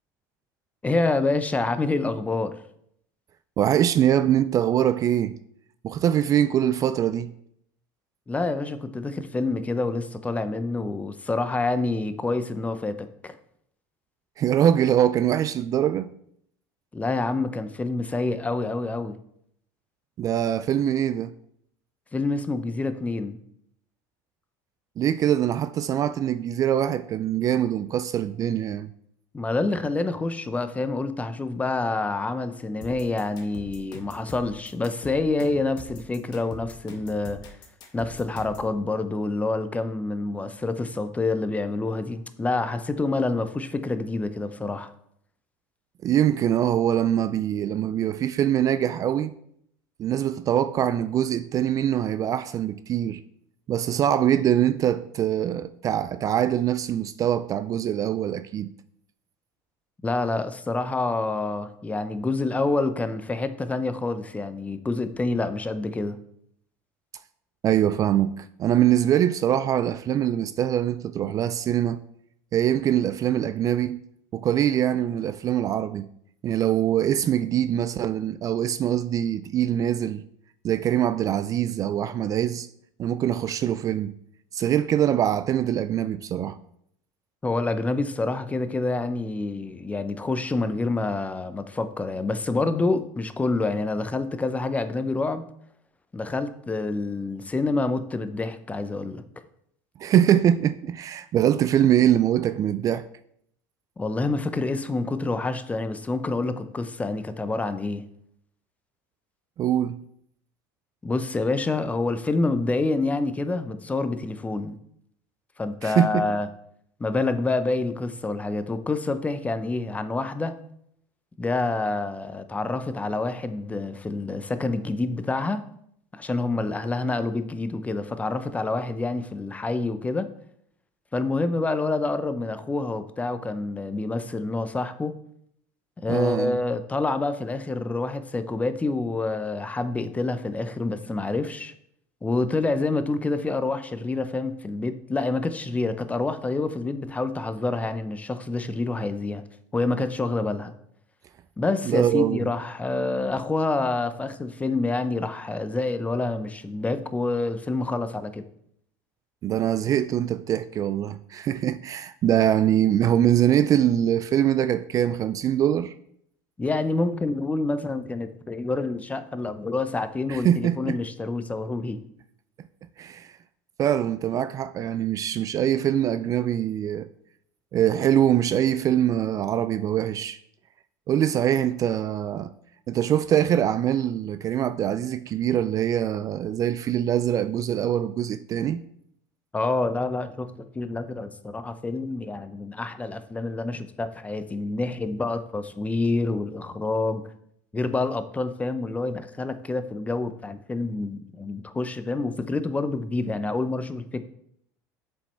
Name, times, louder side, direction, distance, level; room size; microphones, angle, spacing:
voice 1, 0.8-2.5 8.3-13.4 16.9-19.2 22.1-23.4 29.3-37.4 37.9-44.9 60.0-66.2 87.4-95.5 96.1-99.2 104.0-108.0 111.0-114.8 115.6-116.5 117.0-120.6 121.4-125.6 126.1-130.3 131.1-135.1 136.0-141.7 142.2-149.4 149.7-150.7 151.6-158.5 166.6-172.0 189.5-197.2 197.7-204.2, left 3 dB, 15° left, 0.6 m, -27 dB
voice 2, 3.6-5.4 5.8-7.3 14.4-16.1 20.2-21.3 25.0-28.9 46.0-49.3 50.0-53.2 53.7-58.7 67.6-72.0 72.5-74.0 74.3-76.1 76.4-80.2 80.6-82.7 83.0-84.1 84.5-86.6 100.0-103.1 109.6-110.0 115.8-116.3 136.1-136.6 151.8-152.4 159.4-165.9 170.3-171.0 173.0-173.4 173.8-177.1 177.7-180.4 181.1-182.5 182.9-188.8, right 10 dB, 40° right, 0.3 m, -23 dB
sound 1, 32.8-38.7, left 3 dB, 50° left, 1.5 m, -42 dB
7.0 x 5.3 x 4.3 m
supercardioid pair, 100°, 9 cm